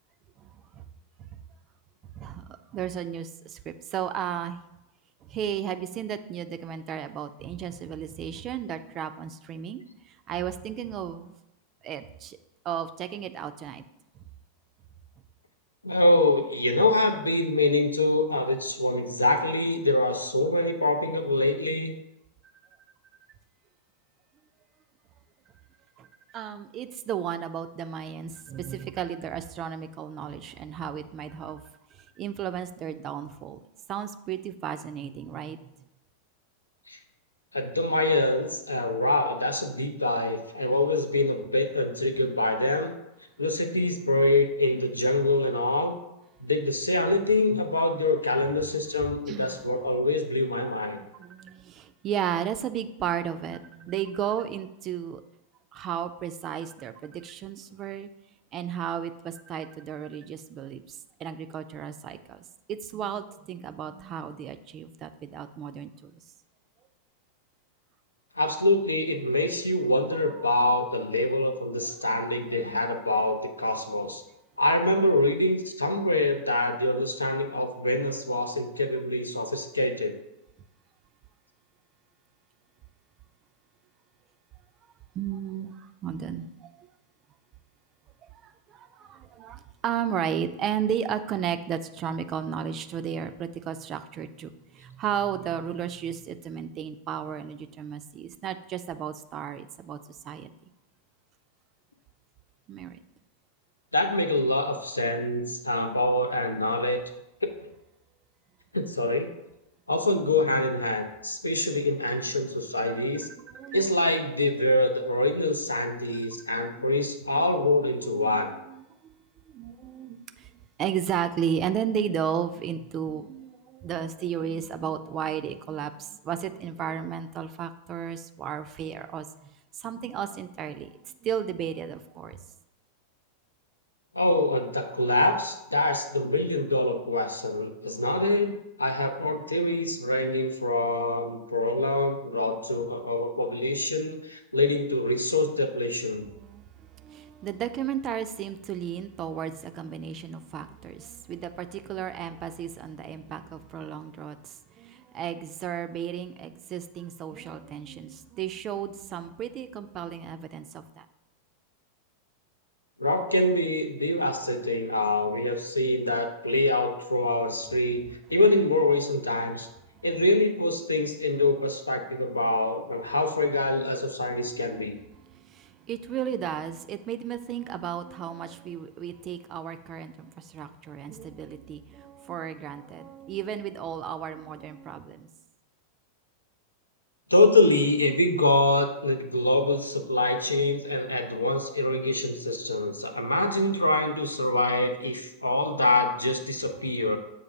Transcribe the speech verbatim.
There's a news script. So, uh, hey, have you seen that new documentary about the ancient civilization that dropped on streaming? I was thinking of it, of checking it out tonight. Oh, you know, I've been meaning to. Uh, which one exactly? There are so many popping up lately. Um, it's the one about the Mayans, specifically their astronomical knowledge and how it might have influenced their downfall. Sounds pretty fascinating, right? Uh, the Mayans, uh, wow, that's a deep dive. I've always been a bit intrigued by them. The cities buried in the jungle and all. Did they say anything about their calendar system? That's what always blew my mind. Yeah, that's a big part of it. They go into how precise their predictions were and how it was tied to their religious beliefs and agricultural cycles. It's wild to think about how they achieved that without modern tools. Absolutely, it makes you wonder about the level of understanding they had about the cosmos. I remember reading somewhere that the understanding of Venus was incredibly sophisticated. Hold on. Um, right, and they uh, connect that astronomical knowledge to their political structure too. How the rulers used it to maintain power and legitimacy. It's not just about star; it's about society. Am I right? That make a lot of sense. Uh, power and knowledge, sorry, often go hand in hand, especially in ancient societies. It's like they were the original scientists and priests all rolled into one. Exactly. And then they delve into the theories about why they collapsed. Was it environmental factors, warfare, or s- something else entirely? It's still debated, of course. Oh, and the collapse? That's the million dollar question, is not it? I have heard theories ranging from prolonged drought to uh, overpopulation, leading to resource depletion. The documentary seemed to lean towards a combination of factors, with a particular emphasis on the impact of prolonged droughts, exacerbating existing social tensions. They showed some pretty compelling evidence of that. Drought can be devastating. Uh, we have seen that play out throughout history, even in more recent times. It really puts things into perspective about uh, how fragile uh, societies can be. It really does. It made me think about how much we, we take our current infrastructure and stability for granted, even with all our modern problems. Totally, if we got like global supply chains and advanced irrigation systems, imagine trying to survive if all that just disappeared.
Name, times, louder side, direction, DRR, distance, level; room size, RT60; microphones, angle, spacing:
voice 1, 0.4-0.8 1.2-1.4 2.2-4.6 5.2-11.3 11.8-12.4 12.6-13.8 14.1-14.2 26.0-26.1 26.3-31.6 32.2-33.6 33.9-35.6 47.5-47.6 49.3-49.6 51.0-55.2 55.7-58.1 58.5-66.2 70.4-70.5 72.0-72.8 85.1-86.9 88.3-100.5 102.7-103.0 112.2-112.6 112.9-113.9 118.1-120.5 120.8-132.4 146.1-161.1 169.9-170.0 175.1-185.3, right 9 dB, 30° right, 10 dB, 0.4 m, -34 dB
voice 2, 15.8-21.9 36.9-37.0 37.5-43.0 43.4-46.0 46.4-51.0 68.4-74.2 74.6-80.2 103.9-107.0 107.4-107.5 108.7-109.3 109.9-113.3 113.7-118.5 134.1-146.2 163.0-169.7 170.0-175.0 187.3-197.2, left 2 dB, 80° left, 7 dB, 0.5 m, -25 dB
7.3 x 2.5 x 5.2 m, 0.89 s
figure-of-eight pair, 90°, 0 cm